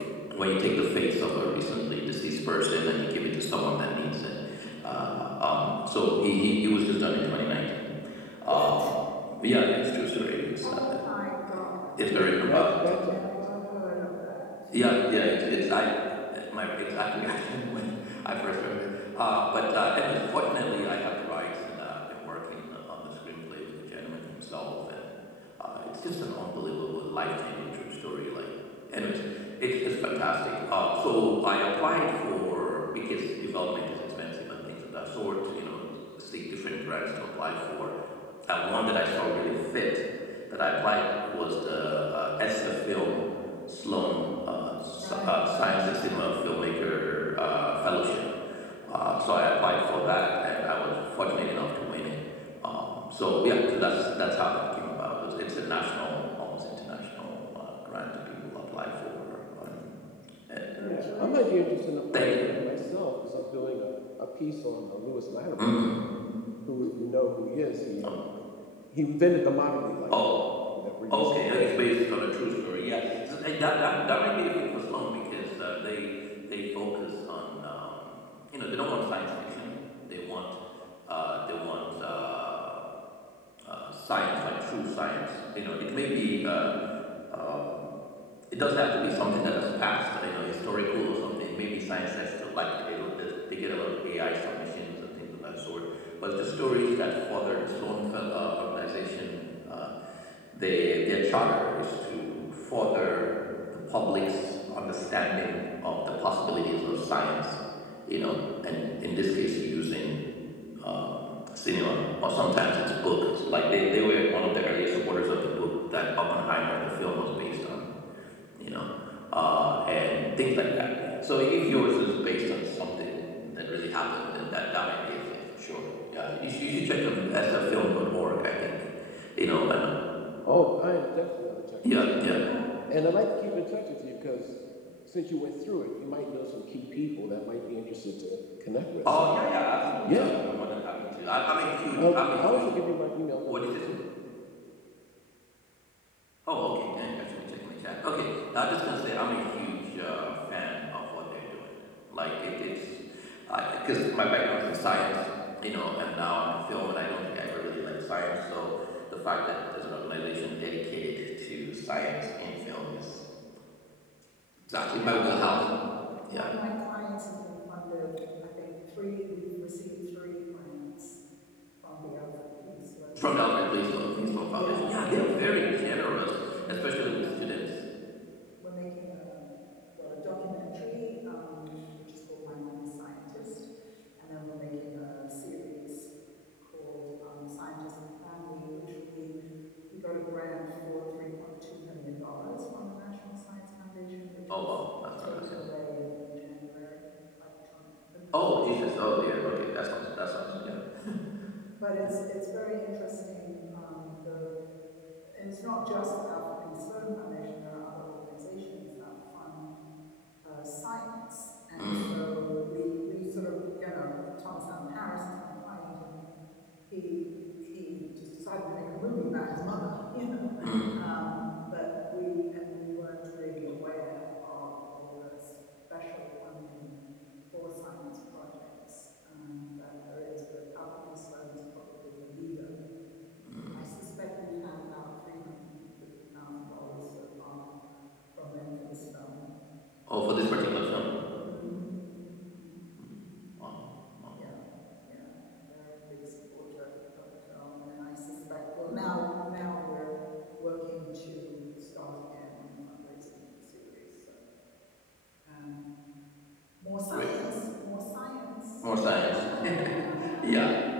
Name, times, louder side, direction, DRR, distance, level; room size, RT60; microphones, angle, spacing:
voice 1, 0.3-8.9 9.3-10.9 12.0-12.7 14.7-25.2 25.6-28.5 28.8-38.1 38.4-43.2 43.7-59.9 60.5-60.6 62.1-62.5 65.6-66.0 68.0-68.1 70.1-70.5 71.1-78.2 78.5-80.5 81.1-82.8 83.6-87.0 87.3-87.8 88.5-103.4 103.7-107.6 108.1-110.3 110.8-118.3 118.6-130.0 131.8-132.4 139.0-140.3 140.5-142.7 143.5-143.9 146.5-151.7 152.1-155.3 155.6-163.2 164.7-165.7 166.3-166.5 173.1-177.8 194.5-195.6 198.3-201.5 202.0-202.1 211.8-212.2 220.6-221.0 233.5-233.8 240.1-241.2 243.0-243.2 243.6-243.9 244.2-244.4 257.1-257.3 258.8-260.8, left 1 dB, 15° left, -4 dB, 4.5 m, -30 dB
voice 2, 10.6-14.5 44.9-45.8 60.6-61.4 132.2-132.6 165.0-165.6 166.3-168.1 168.6-170.8 171.8-172.3 172.6-173.2 174.5-175.7 176.5-177.4 178.6-179.6 180.0-181.7 182.3-183.4 184.2-185.9 186.7-189.3 189.9-194.7 195.2-197.0 197.4-197.8 198.1-198.3 200.4-201.3 201.8-204.5 205.2-209.8 210.4-211.1 211.7-214.1 214.4-216.1 216.9-217.2 217.7-218.0 218.5-225.4 225.9-227.0 227.5-228.7 229.2-230.9 231.3-231.6 231.8-232.7 233.7-233.9 234.2-235.8 236.3-237.6 238.4-238.7 239.1-239.4 240.4-240.7 241.5-242.9 243.1-243.5 244.4-244.6 245.0-245.4 245.7-246.0 246.5-246.9 247.5-248.1 248.5-250.1 250.6-251.6 251.9-253.4 253.7-254.4 255.5-255.8 256.8-257.5 257.8-258.5 259.2-260.8, left 1 dB, 65° left, 1 dB, 6.2 m, -38 dB
voice 3, 12.1-13.5 60.8-63.9 64.2-65.7 66.7-68.2 68.9-70.1 70.8-71.2 71.6-71.7 130.4-131.8 132.1-132.5 132.9-134.5 135.1-139.3 140.0-140.4 142.0-144.0, left 2 dB, 50° left, 4 dB, 1.4 m, -29 dB
23.5 x 20.0 x 7.6 m, 2.5 s
head